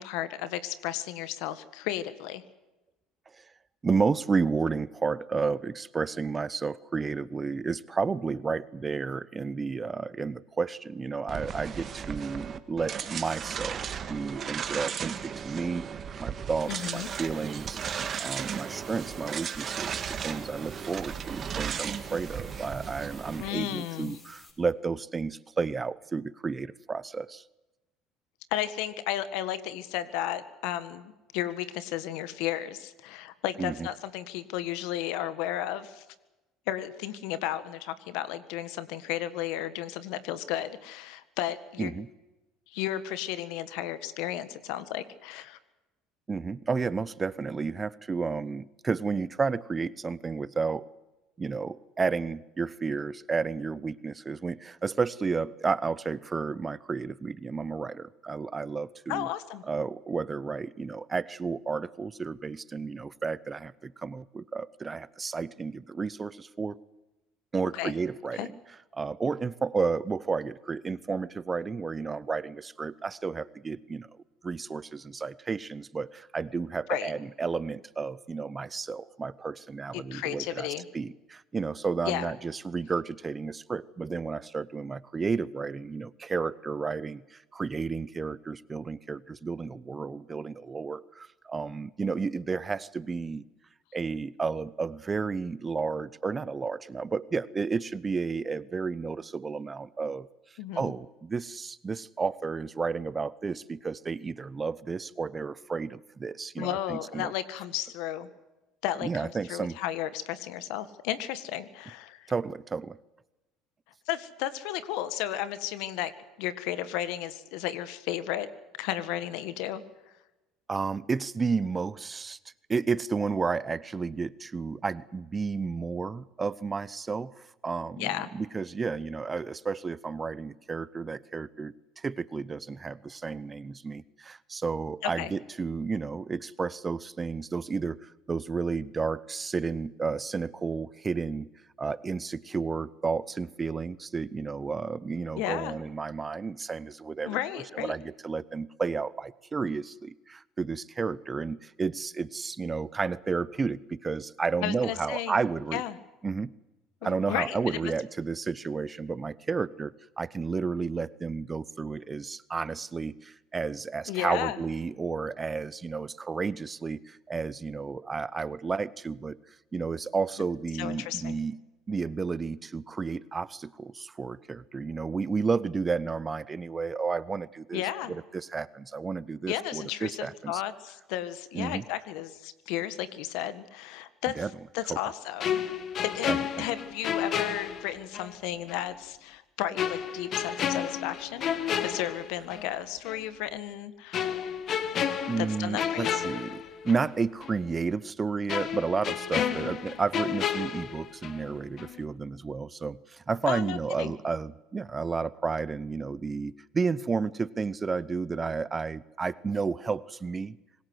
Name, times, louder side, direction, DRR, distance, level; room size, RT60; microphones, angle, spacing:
voice 1, 0.0-2.4 16.7-17.1 23.4-24.2 28.5-36.0 36.7-41.9 42.7-45.6 59.1-59.6 67.7-67.9 68.3-68.5 76.9-77.1 79.9-80.9 82.1-82.3 100.6-100.9 106.6-108.3 108.8-112.3 114.1-116.1 116.4-118.5 118.8-119.8 128.0-128.3 135.0-135.3 145.3-145.8 147.2-147.9 154.6-155.3 155.7-156.0 157.0-157.9 164.1-164.6 170.8-171.4 177.7-178.2 179.5-184.5 184.7-185.6 186.0-186.3 186.6-194.3 195.4-196.2 203.5-204.1, left 12 dB, 75° left, 14 dB, 1.7 m, -33 dB
voice 2, 3.8-13.8 14.1-15.9 16.2-17.8 18.2-27.4 33.6-33.9 41.8-42.1 46.3-50.9 51.4-59.3 59.7-66.8 67.5-68.5 68.9-74.1 74.4-80.7 80.9-93.4 93.9-100.3 100.8-107.3 109.0-109.8 112.3-113.0 120.7-122.4 122.7-127.3 127.6-141.5 141.8-147.4 147.8-155.8 156.2-156.5 157.0-159.9 160.2-169.4 169.7-171.6 171.9-177.8 178.1-180.6 181.5-181.8 184.4-184.5 184.9-185.0 186.3-186.7 195.3-210.6, right 4 dB, 25° right, 19 dB, 0.8 m, -32 dB
sound 1, 11.3-23.5, right 8 dB, 45° right, 1.8 m, -35 dB
sound 2, 16.6-24.5, left 3 dB, 30° left, 7.3 m, -55 dB
sound 3, 185.4-188.3 188.7-188.8 189.8-192.7 193.0-193.2 194.1-197.1 197.4-197.5 198.5-201.5 201.8-202.0, left 8 dB, 50° left, 1.8 m, -31 dB
25.0 x 20.5 x 8.1 m, 1.1 s
supercardioid pair, 85°, 0 cm